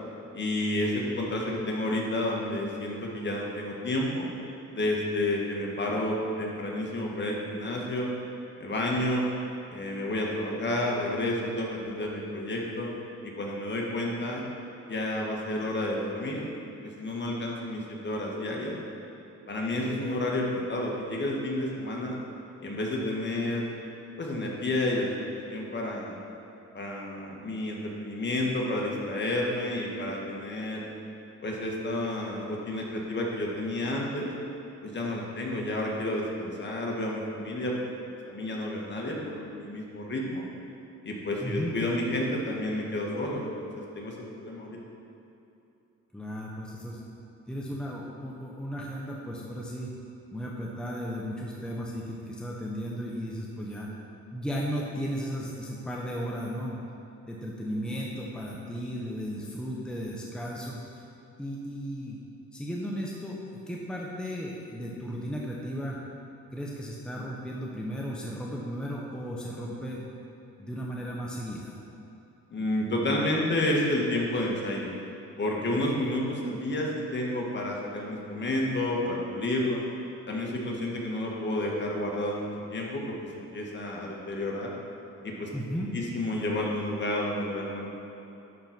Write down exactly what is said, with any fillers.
Y ese contraste que tengo ahorita, donde siento que ya no tengo tiempo, desde que me paro tempranísimo para ir al gimnasio, me baño, eh, me voy a trabajar, regreso, tengo que atender mi proyecto, y cuando me doy cuenta, ya va a ser hora de dormir, porque si no, no alcanzo mis siete horas diarias. Para mí eso es un horario cortado, que llega el fin de semana y en vez de tener, pues, energía y disposición para para mi entretenimiento, para distraerme y para tener, pues, esta rutina creativa que yo tenía antes, pues ya no la tengo, ya ahora quiero descansar, veo a mi familia, porque pues a mí ya no veo a nadie por el mismo ritmo, y pues si descuido a mi gente también me quedo solo, entonces tengo ese problema ahorita. Claro, pues entonces tienes una, u- u- una agenda, pues ahora sí, muy apretada de muchos temas ahí que, que estás atendiendo y dices, pues ya, ya no tienes esas, ese par de horas, ¿no? De entretenimiento para ti, de, de disfrute, de descanso. Y, y siguiendo en esto, ¿qué parte de tu rutina creativa crees que se está rompiendo primero, o se rompe primero, o se rompe de una manera más seguida? Mm, totalmente es el tiempo de ensayo, porque unos minutos al día sí tengo para sacar mi instrumento, para pulirlo. También soy consciente que no lo puedo dejar guardado mucho tiempo porque se empieza a deteriorar y pues es Ujú. muchísimo llevarlo a un lugar donde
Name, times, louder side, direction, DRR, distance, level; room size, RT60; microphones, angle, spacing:
voice 1, 0.3-4.3 4.7-8.1 8.6-9.3 9.7-12.9 13.2-14.4 14.9-16.5 16.8-18.8 19.5-22.2 22.6-23.7 24.2-25.1 25.5-26.2 26.7-30.8 31.4-34.3 34.8-37.7 38.3-40.4 41.0-44.8 72.5-74.9 75.4-79.8 80.3-84.7 85.2-85.5 86.1-87.9, left 1 dB, 35° left, -2 dB, 1.9 m, -30 dB
voice 2, 19.8-20.2 41.4-41.7 46.1-47.0 47.5-49.9 50.3-53.9 54.3-56.8 57.3-61.0 61.4-62.2 62.5-66.0 66.5-70.0 70.6-71.8 85.5-85.9, equal, 5° left, -3 dB, 1.1 m, -35 dB
11.0 x 4.4 x 6.1 m, 2.8 s
cardioid pair, 90°, 30 cm